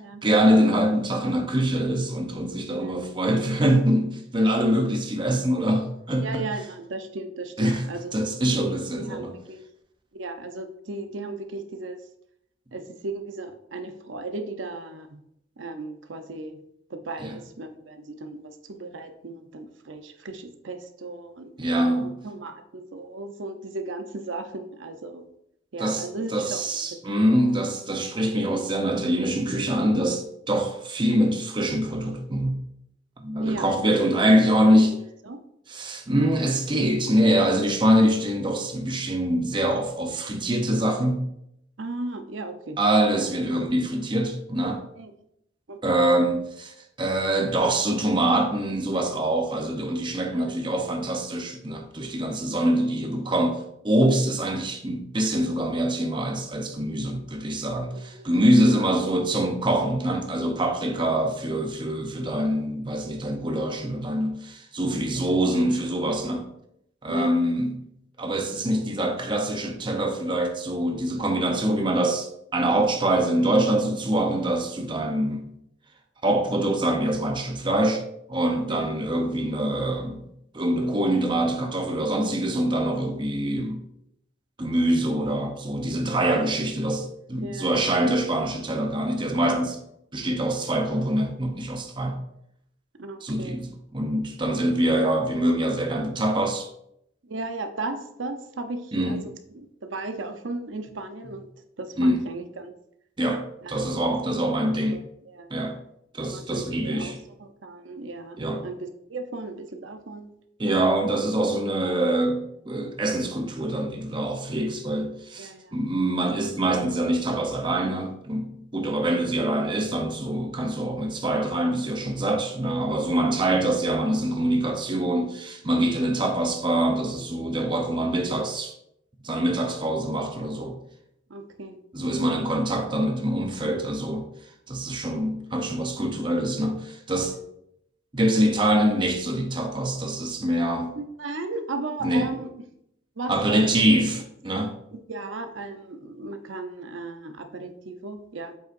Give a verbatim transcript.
gerne den halben Tag in der Küche ist und, und sich darüber freut, wenn, wenn alle möglichst viel essen, oder? Ja, ja, das stimmt, das stimmt. Also das ist schon ein bisschen so. Wirklich, ja, also die, die haben wirklich dieses, es ist irgendwie so eine Freude, die da ähm, quasi dabei ja. ist, wenn, wenn sie dann was zubereiten und dann frisch, frisches Pesto und ja. Tomatensauce und diese ganzen Sachen, also ja, das, also das, das, mh, das, das spricht mich aus der italienischen Küche an, dass doch viel mit frischen Produkten gekocht ja. wird und eigentlich auch nicht. So? Mh, es geht, nee, also die Spanier, die stehen doch die stehen sehr auf, auf frittierte Sachen. Ah, ja, okay. Alles wird irgendwie frittiert, ne? Okay. Ähm, äh, doch so Tomaten, sowas auch, also und die schmecken natürlich auch fantastisch, ne? Durch die ganze Sonne, die die hier bekommen. Obst ist eigentlich ein bisschen sogar mehr Thema als, als Gemüse, würde ich sagen. Gemüse ist immer so zum Kochen, ne? Also Paprika für, für, für dein, weiß nicht, dein Gulasch oder dein, so für die Soßen, für sowas, ne? Ähm, aber es ist nicht dieser klassische Teller, vielleicht so diese Kombination, wie man das einer Hauptspeise in Deutschland so zuordnet, dass zu deinem Hauptprodukt, sagen wir jetzt mal ein Stück Fleisch und dann irgendwie eine, irgendeine Kohlenhydrate, Kartoffel oder sonstiges und dann noch irgendwie Gemüse oder so, diese Dreiergeschichte, das, ja. so erscheint der spanische Teller gar nicht. Der ist meistens besteht aus zwei Komponenten und nicht aus drei. Okay. So geht's. Und dann sind wir ja, wir mögen ja sehr gerne Tapas. Ja, ja, das, das habe ich, mhm. also da war ich auch schon in Spanien und das fand mhm. ich eigentlich ganz. Ja, das ist auch, das ist auch mein Ding. Ja, ja das, das liebe ich. Ja, ja. Ein bisschen hiervon, ein bisschen davon. Ja, und das ist auch so eine Essenskultur dann, die du da auch pflegst, weil man isst meistens ja nicht Tapas alleine. Gut, aber wenn du sie alleine isst, dann so kannst du auch mit zwei, drei, bist du ja schon satt. Ne? Aber so, man teilt das ja, man ist in Kommunikation, man geht in eine Tapas-Bar, das ist so der Ort, wo man mittags seine Mittagspause macht oder so. Okay. So ist man in Kontakt dann mit dem Umfeld, also das ist schon, hat schon was Kulturelles. Ne? Das gibt es in Italien nicht so, die Tapas, das ist mehr... Nein, aber... Nee. Ähm, Aperitif, ne? Ja, ähm, man kann äh, Aperitivo, ja.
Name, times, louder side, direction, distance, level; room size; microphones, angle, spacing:
voice 1, 0.2-6.4 7.6-7.8 8.1-9.3 17.2-17.4 21.6-22.2 25.8-26.1 26.3-32.6 33.2-34.9 35.7-41.3 42.8-44.8 45.8-66.5 67.0-67.8 68.2-75.5 76.2-78.0 78.3-80.2 80.5-83.8 84.6-89.8 90.1-92.2 93.2-96.7 98.9-99.2 102.0-102.3 103.2-105.0 105.5-105.8 106.1-107.2 108.4-108.6 110.6-128.7 129.2-130.8 131.9-134.3 134.7-137.4 138.1-141.0 142.0-142.3 143.3-144.7, right 1 dB, 25° right, 0.7 m, -24 dB
voice 2, 2.7-3.1 6.2-8.2 8.5-9.6 10.1-12.0 12.7-15.2 15.6-16.6 16.9-21.5 22.0-25.2 25.7-26.8 27.0-27.1 33.4-34.1 34.6-35.4 41.8-42.8 43.1-43.4 45.0-45.1 45.7-46.0 50.3-50.5 57.9-58.3 61.1-61.2 65.1-65.3 67.1-67.4 78.7-78.9 87.4-87.9 93.0-93.6 97.2-99.2 99.5-101.5 101.8-102.7 103.6-104.0 104.3-105.0 105.3-105.5 106.3-107.1 107.4-108.8 109.1-110.3 115.4-115.8 119.4-119.5 123.3-123.4 131.3-131.8 137.2-137.4 140.9-142.5 143.2-144.0 144.9-148.6, right 2 dB, 85° right, 0.7 m, -36 dB
7.6 x 5.3 x 2.6 m
head